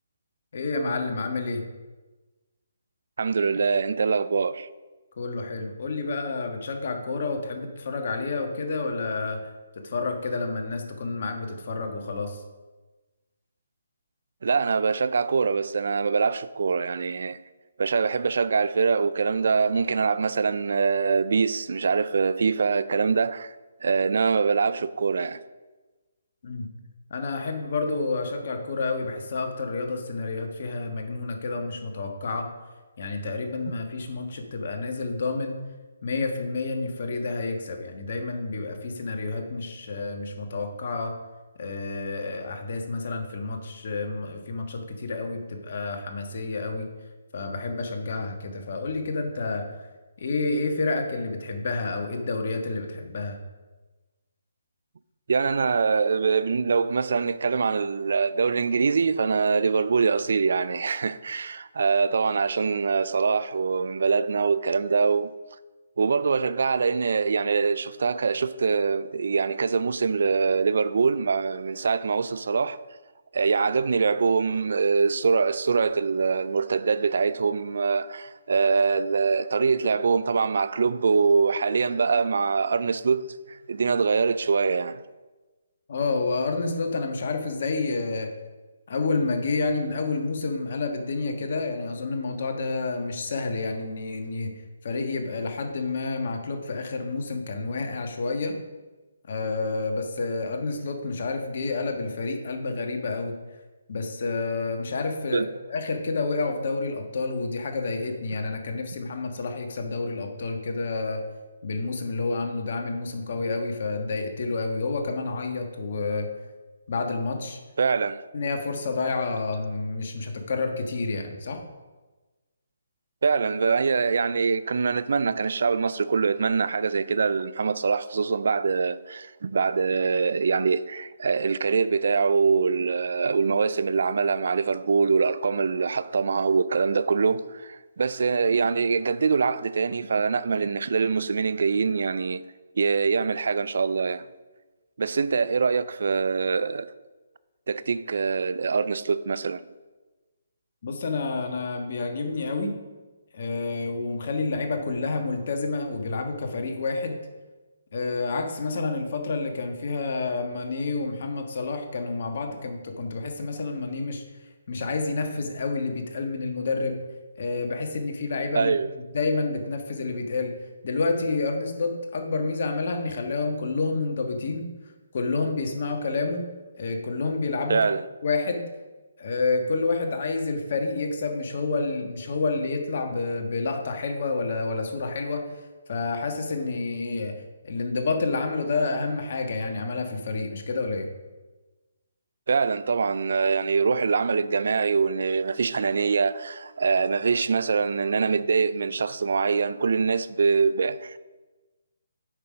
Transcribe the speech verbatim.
ايه يا معلم عامل ايه؟ الحمد لله. انت ايه الاخبار؟ كله حلو. قول لي بقى، بتشجع الكورة وتحب تتفرج عليها وكده، ولا تتفرج كده لما الناس تكون معاك بتتفرج وخلاص؟ لا، انا بشجع كوره بس انا ما بلعبش الكوره يعني. بش- بحب اشجع الفرق والكلام ده. ممكن العب مثلا آه، بيس، مش عارف، آه، فيفا الكلام ده. آه، انما ما بلعبش الكوره يعني. مم. انا احب برضو اشجع الكوره قوي، بحسها اكتر رياضه السيناريوهات فيها مجنونه كده ومش متوقعه. يعني تقريبا ما فيش ماتش بتبقى نازل ضامن مية في المية ان الفريق ده هيكسب، يعني دايما بيبقى فيه سيناريوهات مش مش متوقعه. آه، احداث مثلا في الماتش، آه، في ماتشات كتيره قوي بتبقى حماسيه قوي، فبحب اشجعها كده. فقول لي كده انت، ايه ايه فرقك اللي بتحبها، او ايه الدوريات اللي بتحبها؟ يعني انا ب- لو مثلا نتكلم عن الدوري الانجليزي فانا ليفربولي اصيل يعني. آه، طبعا عشان صلاح ومن بلدنا والكلام ده. وبرضه بشجعها لان يعني شفتها ك... شفت يعني كذا موسم لليفربول مع- من ساعه ما وصل صلاح. يعني عجبني لعبهم، آه، سرعه سرعه المرتدات بتاعتهم، آه، آه، طريقه لعبهم طبعا مع كلوب، وحاليا بقى مع ارن سلوت الدنيا اتغيرت شويه يعني. اه، هو ارن سلوت انا مش عارف ازاي آه، اول ما جه يعني من اول موسم قلب الدنيا كده. يعني اظن الموضوع ده مش سهل، يعني ان ان فريق يبقى لحد ما مع كلوب في اخر موسم كان واقع شوية. آه بس آه، ارن سلوت مش عارف جه قلب الفريق قلبة غريبة قوي. بس آه مش عارف في في الاخر كده وقعوا في دوري الابطال، ودي حاجة ضايقتني. يعني انا كان نفسي محمد صلاح يكسب دوري الابطال كده بالموسم اللي هو عامله ده، عامل موسم قوي قوي، فاتضايقت له قوي. هو كمان عيط وبعد الماتش فعلا. ان هي فرصة ضايعة، مش مش هتتكرر كتير، يعني صح؟ فعلا بقى، هي يعني كنا نتمنى، كان الشعب المصري كله يتمنى حاجه زي كده لمحمد صلاح، خصوصا بعد بعد يعني الكارير بتاعه وال- والمواسم اللي عملها مع ليفربول والارقام اللي حطمها والكلام ده كله. بس يعني جددوا العقد تاني، فنأمل ان خلال الموسمين الجايين يعني ي- يعمل حاجه ان شاء الله يعني. بس انت ايه رأيك في تكتيك ارن سلوت مثلا؟ بص، انا انا بيعجبني قوي. آه ومخلي اللعيبة كلها ملتزمة وبيلعبوا كفريق واحد. آه، عكس مثلا الفترة اللي كان فيها ماني ومحمد صلاح كانوا مع بعض، كنت كنت بحس مثلا ماني مش مش عايز ينفذ قوي اللي بيتقال من المدرب. آه، بحس ان في لعيبة مش ايوه. دايما بتنفذ اللي بيتقال. دلوقتي ارني سلوت اكبر ميزة عملها ان خلاهم كلهم منضبطين، كلهم بيسمعوا كلامه، آه، كلهم بيلعبوا فعلا. واحد. آه، كل واحد عايز الفريق يكسب، مش هو ال- مش هو اللي يطلع ب- بلقطة حلوة ولا ولا صورة حلوة. فحاسس ان الانضباط اللي عمله ده اهم حاجة يعني عملها في الفريق، مش كده ولا ايه؟ فعلا طبعا، آه، يعني روح العمل الجماعي وان مفيش انانيه. آه، مفيش مثلا ان انا متضايق من شخص معين، كل الناس ب... ب...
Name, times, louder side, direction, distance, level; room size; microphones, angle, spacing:
voice 1, 0.5-1.6 5.2-9.4 9.8-12.4 26.4-26.7 27.1-32.5 33.0-35.6 36.0-41.1 41.6-46.9 47.3-49.7 50.2-53.4 85.9-88.3 88.9-94.5 94.8-98.6 99.3-103.3 103.9-111.2 111.6-116.3 116.9-117.6 118.3-121.6 150.8-152.7 153.3-157.2 157.9-164.2 164.7-167.0 167.4-168.7 169.1-170.5 170.8-174.7 175.1-176.5 176.7-177.9 178.2-178.7 179.2-185.4 185.9-187.3 187.6-191.1, left 3 dB, 55° left, 1.4 m, -29 dB
voice 2, 3.2-4.7 14.4-17.4 17.8-23.5 23.8-25.4 55.3-65.3 66.0-72.8 73.3-85.0 105.3-105.5 117.8-118.2 123.2-142.4 142.8-144.3 145.0-146.9 147.7-149.6 168.5-168.9 177.7-178.0 192.5-201.2, right 5 dB, 65° right, 0.4 m, -24 dB
8.0 x 5.5 x 5.0 m
hypercardioid pair, 150°, 0 cm